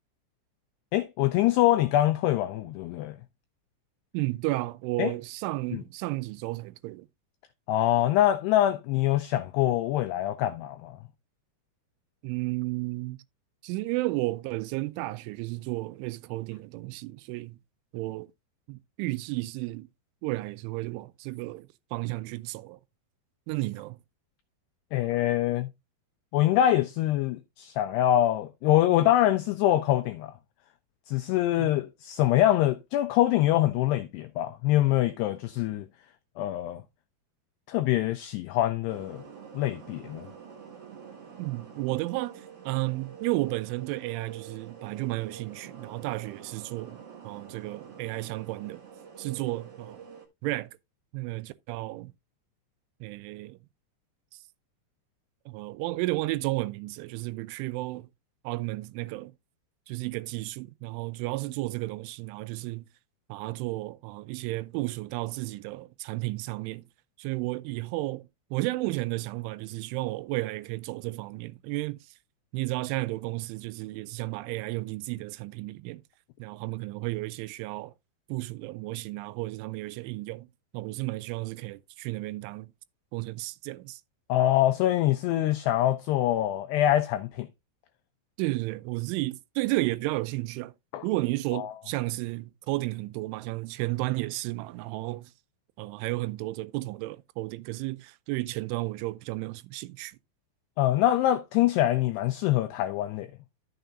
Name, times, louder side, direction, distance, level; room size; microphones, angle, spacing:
voice 1, 0.9-3.2 5.0-5.1 5.7-5.8 7.7-11.0 24.9-25.7 26.3-30.3 31.1-35.9 36.4-36.8 37.7-39.2 39.5-40.3 84.3-87.5 90.9-91.0 91.5-91.7 100.8-103.3, left 13 dB, 90° left, 2.3 m, -24 dB
voice 2, 4.1-7.1 12.2-13.2 13.6-17.6 17.9-18.3 18.7-19.9 20.2-22.8 23.5-24.0 31.6-31.7 41.4-48.8 49.2-50.0 50.4-50.8 51.1-52.1 53.0-53.6 55.5-58.1 58.4-59.3 59.9-62.9 63.3-66.9 67.2-72.0 72.5-76.0 76.4-77.9 78.3-80.5 80.7-82.7 83.1-84.0 88.4-90.7 91.0-95.3 95.8-100.2, right 20 dB, 85° right, 3.0 m, -33 dB
sound 1, 38.9-50.3, right 7 dB, 60° right, 1.6 m, -47 dB
12.5 x 6.7 x 2.5 m
omnidirectional pair, 5.5 m